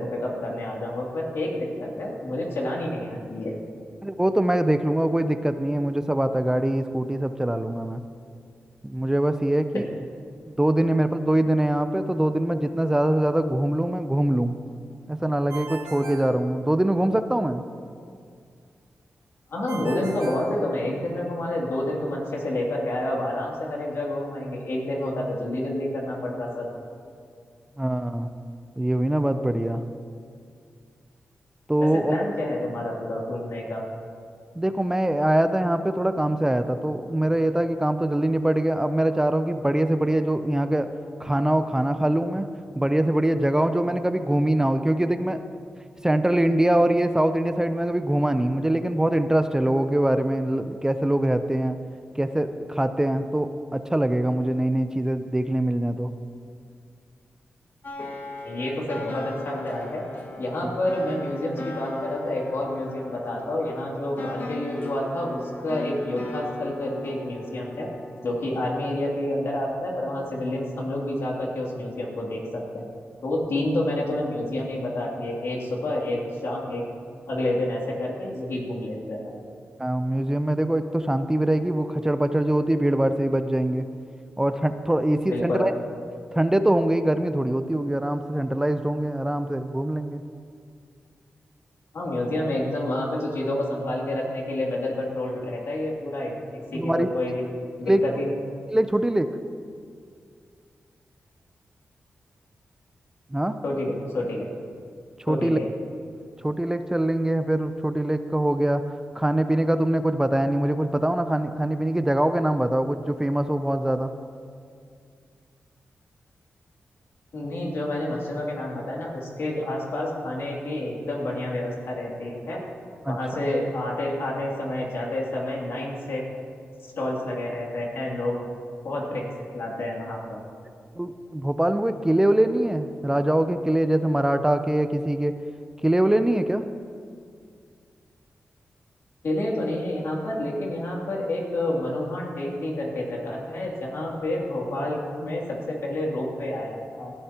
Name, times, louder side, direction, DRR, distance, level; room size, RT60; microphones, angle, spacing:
voice 1, 0.0-3.5 19.5-26.7 31.8-33.8 58.4-60.0 60.4-67.9 68.2-72.9 73.2-76.8 77.3-79.3 85.3-85.7 91.9-97.4 97.8-98.3 103.6-104.5 105.3-105.7 117.3-122.6 123.1-126.2 127.0-128.4 128.8-130.4 139.2-147.1, left 1 dB, 75° left, -3 dB, 2.8 m, -29 dB
voice 2, 4.0-8.0 8.8-9.9 10.6-14.5 15.1-17.6 27.8-28.3 28.8-29.8 31.7-32.2 34.6-40.9 41.2-42.5 42.8-45.4 46.0-51.8 52.2-56.1 60.6-60.7 79.8-83.8 84.4-85.7 86.3-90.2 96.7-97.1 97.9-98.0 98.7-99.3 103.3-103.6 105.3-105.6 106.4-108.8 109.1-114.1 123.0-123.2 131.0-135.3 135.8-136.7, right 1 dB, 15° right, 9 dB, 0.6 m, -23 dB
Ringtone, 15.5-17.1 19.7-21.3, right 4 dB, 80° right, 1.3 m, -40 dB
sound 1, 57.8-68.9, left 2 dB, 50° left, 1.9 m, -38 dB
17.0 x 12.0 x 3.0 m, 2.2 s
cardioid pair, 60°, 5 cm